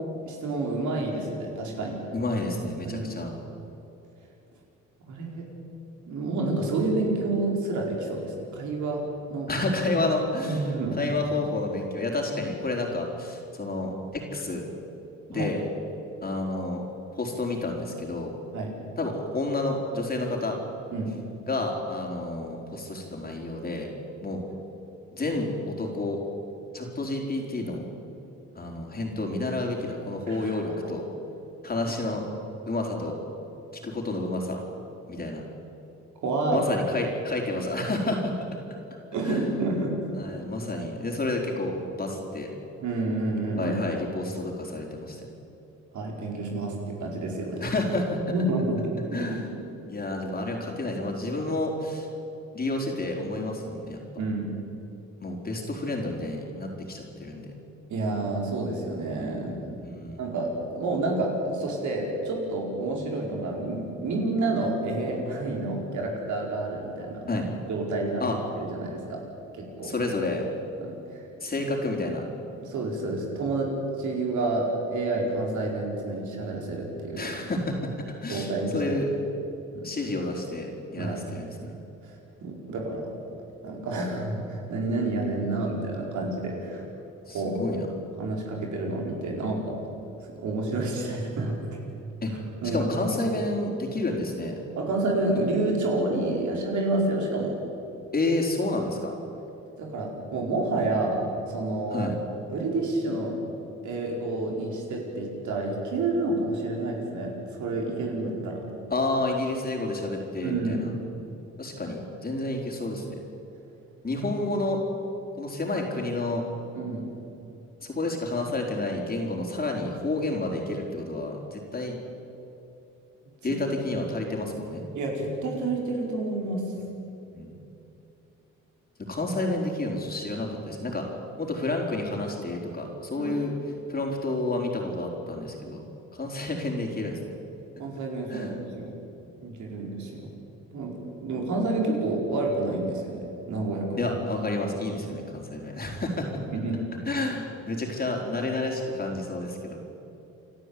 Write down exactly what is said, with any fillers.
質問うまいですね、確かに。うまいですね、めちゃくちゃ。あれ、もうなんかそういう勉強すらできそうですね。会話の。会話の、会話方法の勉強。いや、確かに、これなんか、その、X で、はい、あの、ポストを見たんですけど、はい、多分、女の、女性の方が、うん、あの、ポストした内容で、もう、全男、チャット ジーピーティー の、あの、返答を見習うべきだ。この包容力と、話のうまさと、聞くことのうまさ、みたいな。怖い。まさに書い、書いてました。まさに。で、それで結構バズって、うんうんうん、はいはい、リポストとかされてました。はい、勉強しますっていう感じですよね。いやー、でもあれは勝てないです。まあ、自分も利用してて思いますもんね、やっぱ。うん、もうベストフレンドみたいになってきちゃってるんで。いやー、そうですよね。うん、なんか、もうなんか、そしてちょっと面白いのが、みんなの エーアイ のキャラクターがあるみたいな状態になってるじゃないですか。結構それぞれ性格みたいな。そうですそうです。友達が エーアイ 関西弁で常に喋らせるっていう状態でそういう指示を出してやらせてるんですね。だからなんか何々やねんなみたいな感じでこうすごいな話しかけてるのを見て、なんか面白い時代だなって。え、しかも関西弁できるんですね。あ、関西弁流暢に喋りますよ。しかもえー、そうなんですか。だからもうもはやその、はい、ブリティッシュの英語にしてって言ったらいけるのかもしれないですね。それいけるんだったら。ああ、イギリス英語で喋ってみたいな、うん、確かに全然いけそうですね。日本語のこの狭い国の、うん、そこでしか話されてない言語のさらに方言までいけるってことは絶対データ的には足りてますもんね。いや、絶対足りてると思います。うん、関西弁できるの知らなかったです。なんかもっとフランクに話してとかそういうプロンプトは見たことあったんですけど、関西弁でいけるんですね。関西弁そうなんですよ。いけるんですよ。うん、でも関西弁結構悪くないんですよね。名古屋。いや、わかります。いいですよね、関西弁。めちゃくちゃ慣れ慣れしく感じそうですけど。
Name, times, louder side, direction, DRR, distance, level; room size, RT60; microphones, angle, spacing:
voice 1, 0.0-2.0 2.8-3.1 5.1-5.5 6.1-9.0 9.3-9.5 9.9-10.1 10.4-11.0 15.3-15.5 18.5-18.7 20.9-21.1 30.3-30.4 30.8-30.9 36.2-36.6 39.1-39.9 40.6-40.9 42.8-43.8 45.9-47.7 48.3-48.8 49.2-49.4 54.2-54.5 57.9-59.6 60.2-67.2 67.7-68.2 68.5-69.2 69.5-69.9 70.8-71.2 72.6-73.7 74.0-77.3 78.3-78.8 79.7-79.9 80.9-81.2 82.4-83.1 83.6-86.8 87.3-87.6 88.2-89.8 90.4-91.6 92.6-92.8 94.7-97.5 99.8-103.4 103.8-107.3 107.6-108.6 110.4-110.9 116.7-117.1 123.5-123.6 124.9-126.6 133.2-133.4 137.8-138.9 139.4-140.3 140.7-143.9 145.0-145.1 146.5-146.8, right 2 dB, 70° right, 0 dB, 5.0 m, -29 dB
voice 2, 2.1-3.3 9.5-10.7 11.0-14.6 15.3-15.6 16.2-16.8 17.2-18.3 19.0-20.6 21.5-23.9 24.2-24.4 25.1-26.2 26.7-27.8 28.5-31.0 31.6-32.2 32.7-33.2 33.7-34.6 35.1-35.4 36.5-39.0 39.2-39.4 40.2-42.5 43.6-45.2 47.6-48.2 49.1-49.5 49.9-52.1 52.5-54.0 55.2-57.5 59.8-60.2 67.3-67.5 68.2-68.4 69.8-70.5 71.4-72.3 77.2-77.8 78.2-79.1 79.8-81.8 87.3-87.9 92.2-92.3 92.7-94.6 98.1-99.2 101.9-102.2 108.9-110.9 111.6-113.2 114.0-114.8 115.4-116.5 117.8-122.0 123.4-124.8 127.3-127.5 129.0-131.1 131.4-133.5 133.9-137.2 138.3-138.5 144.0-146.3 147.1-149.8, left 2 dB, 30° left, 1 dB, 4.4 m, -30 dB
28.0 x 12.5 x 8.6 m, 2.9 s
cardioid pair, 90°, 30 cm